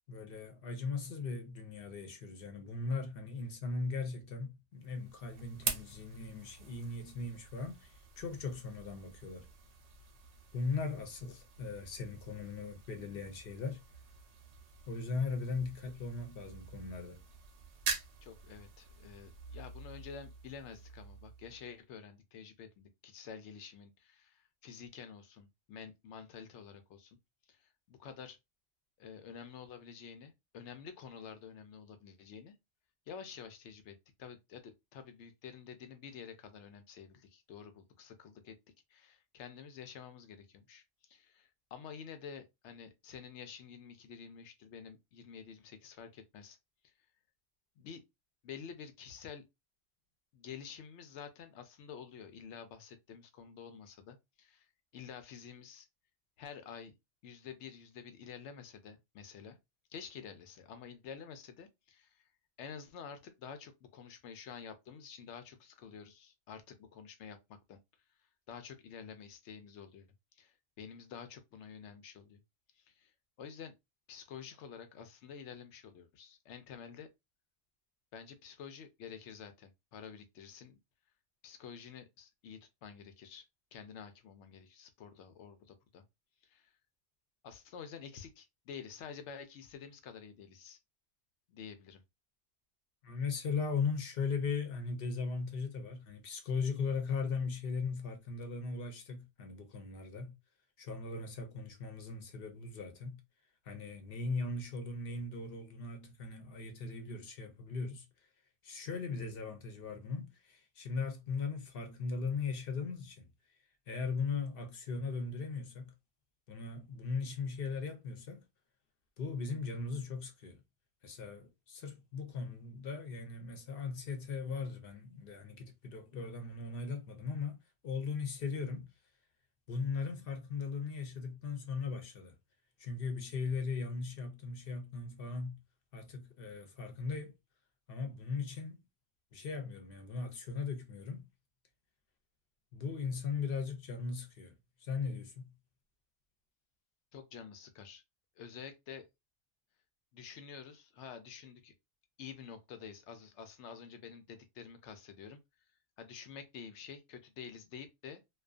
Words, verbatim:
Böyle acımasız bir dünyada yaşıyoruz. Yani bunlar hani insanın gerçekten ne bileyim, kalbin temizliği neymiş, iyi niyeti neymiş falan çok çok sonradan bakıyorlar. Bunlar asıl e, senin konumunu belirleyen şeyler. O yüzden harbiden dikkatli olmak lazım bu konularda. Çok evet. Ee, ya bunu önceden bilemezdik ama bak ya şey hep öğrendik, tecrübe edindik. Kişisel gelişimin fiziken olsun, men mantalite olarak olsun. Bu kadar e, önemli olabileceğini, önemli konularda önemli olabileceğini yavaş yavaş tecrübe ettik. Tabii, tabii, tabii büyüklerin dediğini bir yere kadar önemseyebildik, doğru bulduk, sıkıldık ettik. Kendimiz yaşamamız gerekiyormuş. Ama yine de hani senin yaşın yirmi ikidir, yirmi üçtür, benim yirmi yedi yirmi sekiz fark etmez. Bir belli bir kişisel gelişimimiz zaten aslında oluyor. İlla bahsettiğimiz konuda olmasa da. İlla fiziğimiz her ay yüzde bir, yüzde bir ilerlemese de mesela. Keşke ilerlese ama ilerlemese de en azından artık daha çok bu konuşmayı şu an yaptığımız için daha çok sıkılıyoruz. Artık bu konuşmayı yapmaktan. Daha çok ilerleme isteğimiz oluyor. Beynimiz daha çok buna yönelmiş oluyor. O yüzden psikolojik olarak aslında ilerlemiş oluyoruz. En temelde bence psikoloji gerekir zaten. Para biriktirirsin. Psikolojini iyi tutman gerekir. Kendine hakim olman gerekir. Sporda, orada, burada. Aslında o yüzden eksik değiliz. Sadece belki istediğimiz kadar iyi değiliz diyebilirim. Mesela onun şöyle bir hani dezavantajı da var. Hani psikolojik olarak harbiden bir şeylerin farkındalığına ulaştık hani bu konularda. Şu anda da mesela konuşmamızın sebebi bu zaten. Hani neyin yanlış olduğunu, neyin doğru olduğunu artık hani ayırt edebiliyoruz, şey yapabiliyoruz. Şöyle bir dezavantajı var bunun. Şimdi artık bunların farkındalığını yaşadığımız için eğer bunu aksiyona döndüremiyorsak, buna, bunun için bir şeyler yapmıyorsak bu bizim canımızı çok sıkıyor. Mesela sırf bu konuda yani mesela anksiyete vardır, ben de hani gidip bir doktordan bunu onaylatmadım ama olduğunu hissediyorum. Bunların farkındalığını yaşadıktan sonra başladı. Çünkü bir şeyleri yanlış yaptım, bir şey yaptım falan artık e, farkındayım. Ama bunun için bir şey yapmıyorum yani bunu aksiyona dökmüyorum. Bu insanın birazcık canını sıkıyor. Sen ne diyorsun? Çok canını sıkar. Özellikle düşünüyoruz. Ha düşündük, iyi bir noktadayız. Az, aslında az önce benim dediklerimi kastediyorum. Ha düşünmek de iyi bir şey. Kötü değiliz deyip de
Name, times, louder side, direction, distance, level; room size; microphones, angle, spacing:
voice 1, 0.1-9.5 10.5-13.8 14.9-17.2 93.0-100.3 100.8-103.2 103.7-108.0 108.6-113.3 113.9-115.9 116.5-118.4 119.2-120.6 121.0-127.6 127.8-128.9 129.7-132.4 132.8-135.6 135.9-137.3 137.9-138.8 139.3-141.3 142.7-145.5, left 4 dB, 60° left, 0.8 m, -38 dB
sound 1, 4.8-21.7, right 5 dB, 85° right, 0.9 m, -46 dB
voice 2, 18.2-27.2 27.5-28.4 29.0-32.6 33.1-38.5 38.9-46.6 46.8-46.9 47.8-48.0 48.4-49.4 50.3-54.7 54.9-55.9 56.4-56.9 57.2-59.6 59.9-62.3 62.6-67.8 68.5-70.1 70.3-72.4 72.7-73.1 73.4-73.7 74.1-77.1 78.1-80.8 81.4-83.4 83.7-86.0 86.4-86.7 87.4-90.8 91.5-92.0 147.1-148.0 148.4-149.0 150.1-151.7 152.2-155.4 156.0-158.2, left 7 dB, 90° left, 0.9 m, -49 dB
2.3 x 2.3 x 2.3 m
omnidirectional pair, 1.2 m